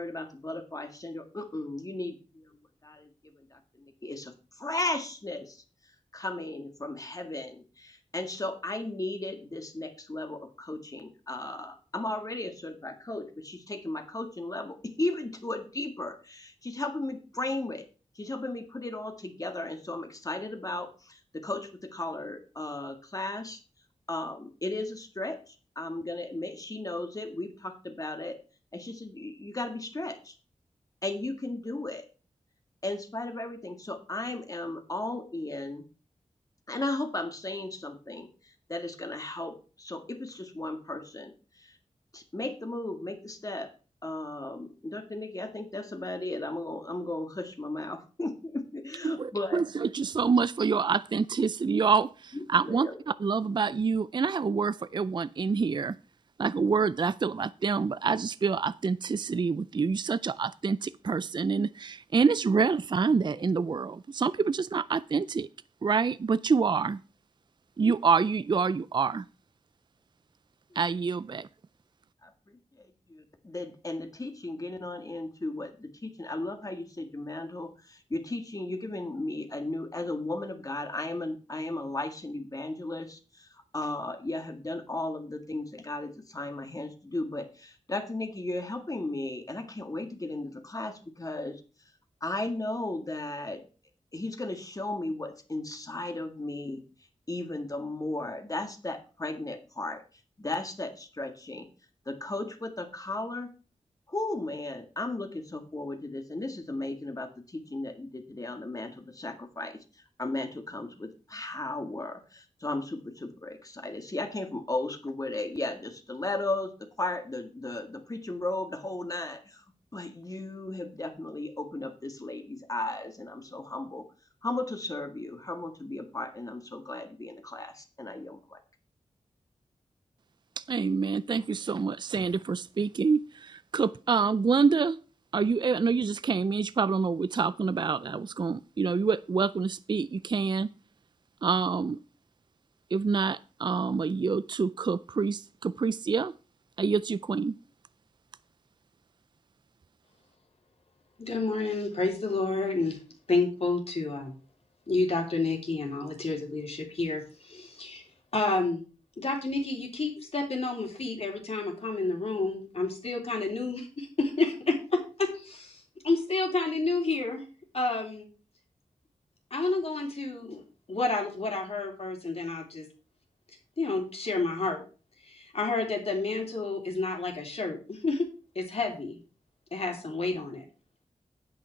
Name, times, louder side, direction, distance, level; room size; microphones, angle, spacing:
voice 1, 0.0-2.5 2.8-3.1 3.4-5.6 6.1-17.9 18.2-23.6 24.1-28.4 28.7-30.4 31.0-32.1 32.8-35.9 36.7-41.8 42.1-43.7 44.0-49.6 52.3-53.0 70.7-70.8 72.2-91.6 92.2-93.6 94.1-96.8 97.3-100.0 100.4-101.7 102.1-103.5 104.1-109.8 110.2-116.7 117.0-119.6 119.9-124.1 124.4-128.6, left 2 dB, 30° left, 1.8 m, -35 dB
voice 2, 49.0-52.9 53.2-56.0 56.4-65.5 65.8-67.0 67.8-69.3 70.8-71.5 130.6-135.0 135.3-140.7 141.4-142.0 142.9-146.3 146.8-147.5, right 5 dB, 40° right, 0.4 m, -27 dB
voice 3, 151.2-153.0 153.3-154.4 154.9-158.0 158.3-158.8 159.2-167.4 167.7-168.3 169.5-170.6 170.9-172.9 173.8-174.8 175.3-178.3 178.5-179.2 179.7-180.6, left 3 dB, 55° left, 3.3 m, -30 dB
9.8 x 8.7 x 4.6 m
wide cardioid pair, 95°, 12 cm